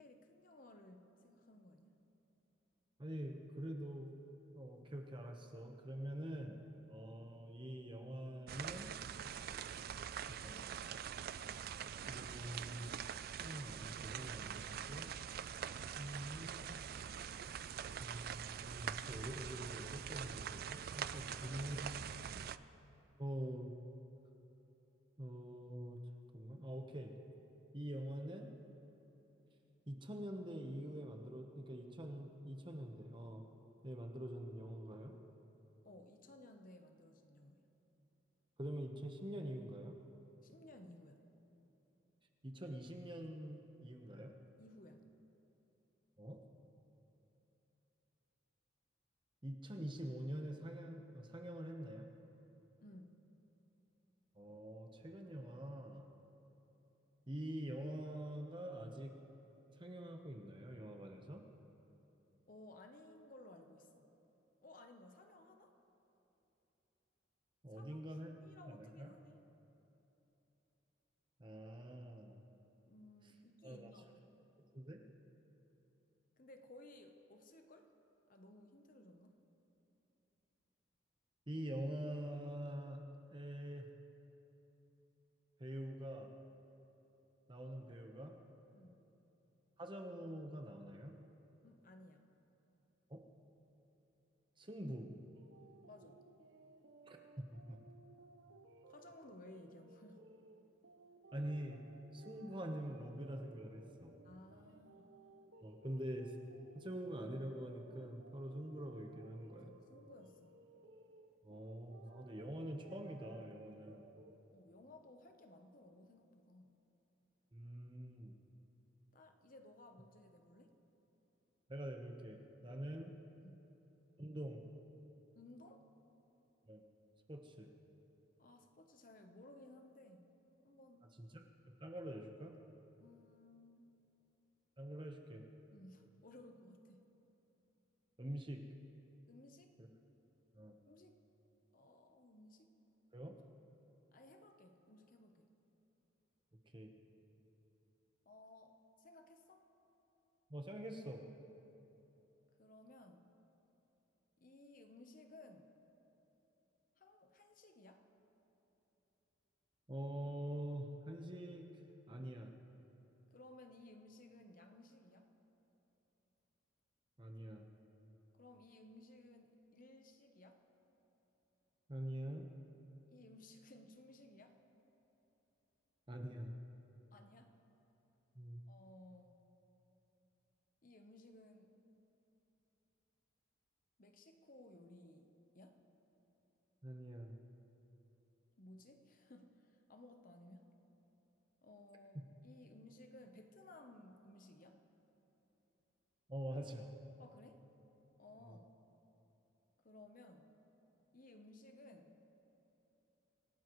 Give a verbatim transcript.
큰 영화를 생각하는 거 아니야? 아니 그래도 어, 오케이 오케이 알았어. 그러면은 어, 이 영화는 어, 어, 잠깐만. 아, 오케이. 이 영화는 이천 년대 이후에 만들어, 그러니까 이천, 이천 년대, 어, 에 만들어진 영화인가요? 어, 이천 년대에 만들어진 영화야. 그러면 이천십 년 이후인가요? 십 년 이후야. 이천이십 년 이후인가요? 이후야. 어? 이천이십오 년에 상영, 상영을 했나요? 어, 최근 영화. 이 영화가 아직 상영하고 있나요? 영화관에서? 어, 아닌 걸로 알고 있어. 어, 아닌가? 상영하나? 어딘가는 상영 중이라고 뜨긴 하네. 아, 음, 있긴 아, 있나 맞을 것 보네. 같은데? 근데 거의 없을걸? 아, 너무 힌트를 줬나? 이 영화의 배우가, 나오는 배우가 응. 하정우가 나오나요? 응, 아니야. 어? 승부. 맞아. 하정우는 왜 얘기한 거야? 아니, 승부 아니면 러브라 생각을 했어. 아, 어, 근데 하정우가 아니라고 하니까 바로 승부라고 얘기를 하는 거야. 맞아. 승부였어. 어, 아, 근데 영화는 처음이다, 영화는. 어, 영화도 할 게 많더라고, 생각보다. 음, 딸, 이제 너가 문제 내볼래? 내가 내볼게. 나는 운동, 운동? 어, 스포츠. 아, 스포츠 잘 모르긴 한데, 한번, 아, 진짜? 딴 걸로 해줄까? 음, 딴 걸로 해줄게. 음, 어려울 것 같아. 음식. 음식? 그래. 어, 음식? 어, 음식? 그래요? 아니, 해볼게. 음식 해볼게. 오케이. 어, 생각했어? 어, 생각했어. 그러면 이 음식은 한, 한식이야? 어, 한식 아니야. 그러면 이 음식은 양식이야? 아니야. 그럼 이 음식은 일식이야? 아니야. 이 음식은 중식이야? 아니야. 아니야? 음, 어, 이 음식은 멕시코 요리야? 아니야. 뭐지? 아무것도 아니면? 어, 이 음식은 베트남 음식이야? 어, 맞아. 아, 그래? 어, 어, 그러면 이 음식은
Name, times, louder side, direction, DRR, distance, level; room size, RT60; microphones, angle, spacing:
voice 1, 0.0-2.0 21.3-22.5 35.8-37.6 40.4-41.2 44.6-45.1 52.8-53.2 62.5-64.1 64.6-65.7 67.7-69.4 72.9-74.3 76.4-77.9 78.3-79.4 88.7-89.0 91.6-92.3 95.8-96.2 98.9-100.3 104.2-105.1 109.6-110.7 114.5-116.7 119.1-120.8 123.4-123.8 125.4-125.9 128.4-131.1 133.0-133.9 135.7-137.1 139.3-139.8 140.9-141.2 141.7-142.7 143.3-143.4 144.1-145.5 148.3-149.7 152.6-153.3 154.4-155.7 157.0-158.1 163.3-165.3 168.3-170.6 173.1-174.6 177.1-177.6 178.7-179.5 180.8-181.7 184.0-185.8 188.6-190.7 191.6-192.2 192.4-194.8 197.2-197.6 198.2-198.7 199.8-200.5 201.1-202.2, left 1 dB, 45° left, 5 dB, 0.9 m, -59 dB
voice 2, 3.0-4.1 4.5-6.6 6.9-8.9 10.3-10.8 12.1-12.9 13.4-15.1 15.9-16.8 18.0-21.9 23.2-23.7 25.2-26.0 26.3-27.1 27.7-28.5 29.9-33.5 33.8-35.1 38.6-40.0 42.4-44.3 46.2-46.4 49.4-52.1 54.4-56.0 57.3-59.1 59.7-61.4 67.6-68.3 68.7-69.1 71.4-72.4 73.6-73.9 74.7-75.0 81.5-83.0 83.3-83.9 85.6-86.3 87.5-88.4 89.8-91.1 93.1-93.2 94.6-95.1 97.1-97.8 101.3-101.8 102.1-104.1 105.6-106.3 106.7-109.7 111.4-114.1 117.5-118.4 121.7-123.2 124.2-124.6 126.7-126.8 127.3-127.7 131.2-131.4 131.8-132.5 134.8-135.4 138.2-138.6 139.8-139.9 140.5-140.8 143.1-143.3 146.7-146.9 150.5-151.2 159.9-161.7 162.1-162.5 167.2-167.7 171.9-172.5 176.1-176.5 178.3-178.6 186.8-187.4 196.3-196.9 198.5-198.6, right 1 dB, 25° right, 3 dB, 1.0 m, -45 dB
sound 1, 8.5-22.6, right 8 dB, 50° right, 0.4 m, -45 dB
sound 2, 95.3-114.4, right 3 dB, 70° right, 0.8 m, -62 dB
26.0 x 16.5 x 3.1 m, 3.0 s
head